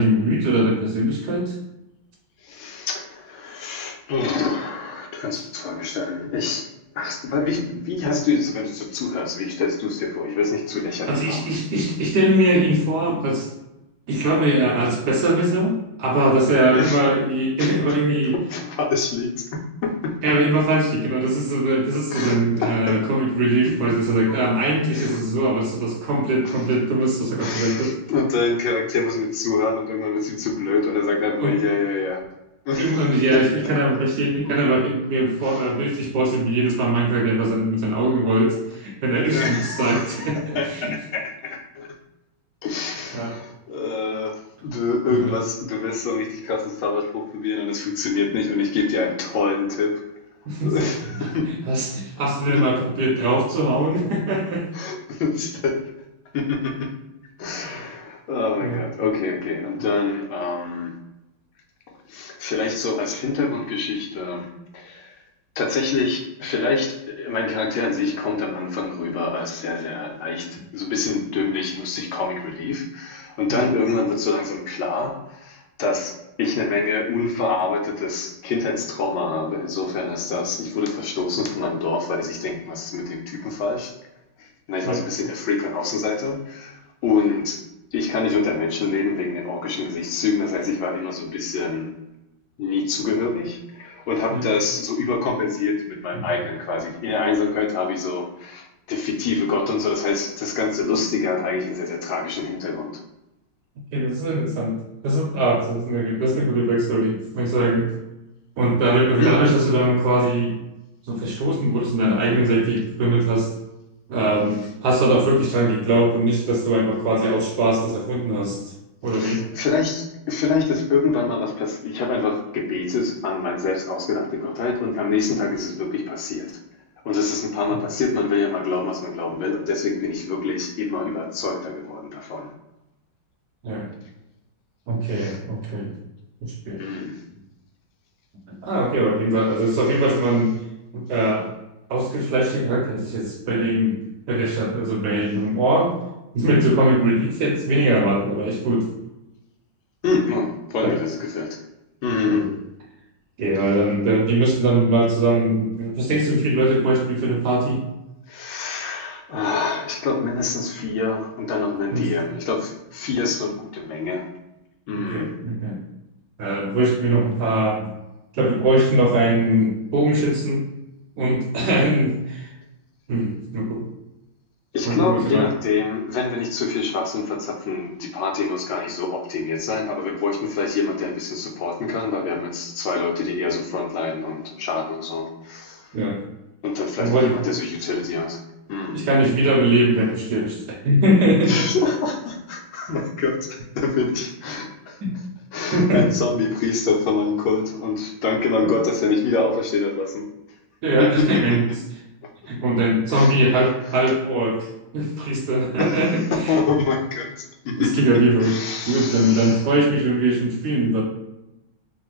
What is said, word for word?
Gemüt oder der Persönlichkeit? Du kannst es Frage stellen. Ich. Ach, wie, wie hast du jetzt, wenn du so zuhörst, wie stellst du es dir vor? Ich will es nicht zu lächerlich machen. Also ich, ich, ich, ich stelle mir ihn vor, als, ich glaube, er als Besserwisser, aber dass er immer, immer irgendwie. Falsch liegt. Ja, immer falsch liegt, genau. Das ist so, das ist so ein äh, Comic Relief, weil es so sagt, ja, eigentlich ist es so, aber es ist was komplett, komplett Dummes, was er gerade verwendet. Und dein Charakter muss mit zuhören und irgendwann ist ihm zu blöd und er sagt einfach, ja, ja, ja. Und ja, ich, ich kann aber richtig, ich kann aber mir vor, äh, richtig vorstellen, wie jedes Mal mein Charakter etwas mit seinen Augen rollt, wenn er nichts sagt. Ja. Äh, du, irgendwas, du willst so einen richtig krassen Star Wars Spruch probieren und es funktioniert nicht und ich gebe dir einen tollen Tipp. Hast, hast du denn mal probiert drauf zu hauen? Oh mein Gott, okay, okay. Und dann, ähm, vielleicht so als Hintergrundgeschichte, tatsächlich, vielleicht, mein Charakter an sich kommt am Anfang rüber als sehr, sehr leicht, so ein bisschen dümmlich, lustig, Comic Relief. Und dann irgendwann wird so langsam klar, dass ich eine Menge unverarbeitetes Kindheitstrauma habe. Insofern ist das, ich wurde verstoßen von meinem Dorf, weil sie sich denken, was ist mit dem Typen falsch? Na, ich war so ein bisschen der Freak und Außenseiter. Und ich kann nicht unter Menschen leben wegen den orkischen Gesichtszügen. Das heißt, ich war immer so ein bisschen nie zugehörig und habe das so überkompensiert mit meinem eigenen quasi. In der Einsamkeit habe ich so der fiktive Gott und so. Das heißt, das ganze Lustige hat eigentlich einen sehr, sehr tragischen Hintergrund. Okay, das ist interessant. Das ist, ah, das ist, eine, das ist eine gute Backstory, muss ich sagen. Und dadurch, dass du dann quasi so verstoßen wurdest und deine eigene Seite gegründet hast, ähm, hast du dann auch wirklich dran geglaubt und nicht, dass du einfach quasi aus Spaß das erfunden hast. Oder wie? Vielleicht, vielleicht ist irgendwann mal was passiert. Ich habe einfach gebetet an meine selbst ausgedachte Gottheit und am nächsten Tag ist es wirklich passiert. Und das ist ein paar Mal passiert, man will ja mal glauben, was man glauben will. Und deswegen bin ich wirklich immer überzeugter geworden davon. Ja. Okay, okay. Verstehe. Ah, okay, aber wie gesagt, also es ist auf jeden Fall schon mal ein äh, ausgefleischter Charakter, hätte ich jetzt bei dem, bei der Stadt, also bei dem Ort, mit so Comic Relief jetzt weniger erwarten, aber echt gut. Mhm, voll mir das gefällt. Mhm. Okay, weil dann, dann, die müssen dann mal zusammen, was denkst du, wie viele Leute zum Beispiel für eine Party? Ich glaube mindestens vier und dann noch eine D M. Ich glaube, vier ist so eine gute Menge. Mhm. Okay, okay. Äh, dann bräuchten wir noch ein paar, ich glaube, wir bräuchten noch einen Bogenschützen und einen, hm, mal gucken. Ich glaube, je nachdem, wenn wir nicht zu viel Schwachsinn verzapfen, die Party muss gar nicht so optimiert sein, aber wir bräuchten vielleicht jemanden, der ein bisschen supporten kann, weil wir haben jetzt zwei Leute, die eher so Frontline und Schaden und so. Ja. Und dann vielleicht auch jemand, der so Utility hat. Hm. Ich kann dich wiederbeleben, wenn du stirbst. Oh mein Gott, da bin ich ein Zombie-Priester von meinem Kult und danke meinem Gott, dass er mich wieder auferstehen hat lassen. Ja, und ein Zombie halb, halb Ork Priester. Oh mein Gott. Das geht ja wieder gut. Dann, dann freue ich mich, wenn wir schon spielen.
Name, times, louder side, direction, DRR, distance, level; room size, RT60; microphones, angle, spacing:
voice 1, 0.0-1.6 11.0-13.5 14.1-18.4 20.2-28.0 31.4-31.6 32.8-40.9 43.1-43.4 45.1-45.3 50.5-50.9 51.7-54.6 58.6-58.8 73.5-73.6 84.8-85.0 94.3-94.4 96.2-96.3 103.9-104.8 105.0-107.9 108.6-110.6 111.1-113.5 114.1-118.7 119.0-119.4 133.6-133.9 134.9-135.9 136.4-136.8 138.6-140.5 140.9-141.5 141.9-144.0 144.3-146.0 146.3-148.9 150.8-151.0 152.3-152.5 153.4-157.8 161.9-162.1 164.9-165.8 166.4-167.9 168.3-170.7 171.2-172.5 173.1-173.9 174.9-175.5 185.9-186.2 187.0-187.4 188.9-191.6 195.0-195.1 195.7-196.0 198.6-198.7 200.8-201.7 202.5-204.7 204.9-206.6 207.8-208.6 208.9-211.0, right 1 dB, 70° right, -1 dB, 1.1 m, -21 dB
voice 2, 2.4-6.6 7.0-11.5 16.7-17.0 17.6-18.0 18.3-20.2 22.1-23.0 23.7-23.8 24.9-25.2 26.4-26.6 27.4-32.2 32.7-32.9 33.3-33.7 35.4-35.6 39.3-42.0 42.6-50.0 50.6-51.5 52.5-52.7 54.7-55.8 56.3-56.9 57.4-60.9 62.1-64.5 64.7-65.1 65.6-76.1 76.4-83.9 84.4-87.6 87.9-91.9 92.6-103.0 109.2-109.4 119.1-126.6 127.0-132.5 135.1-135.4 136.8-137.2 150.0-151.6 152.0-152.5 158.3-164.3 164.9-165.3 174.7-186.0 186.6-188.4 188.7-189.0 191.5-195.0 195.5-200.3 201.0-201.6 203.1-203.4 205.8-206.0 206.3-207.9 208.4-209.7, left 4 dB, 85° left, 2 dB, 1.4 m, -25 dB
3.3 x 2.3 x 3.0 m, 0.92 s
omnidirectional pair, 2.1 m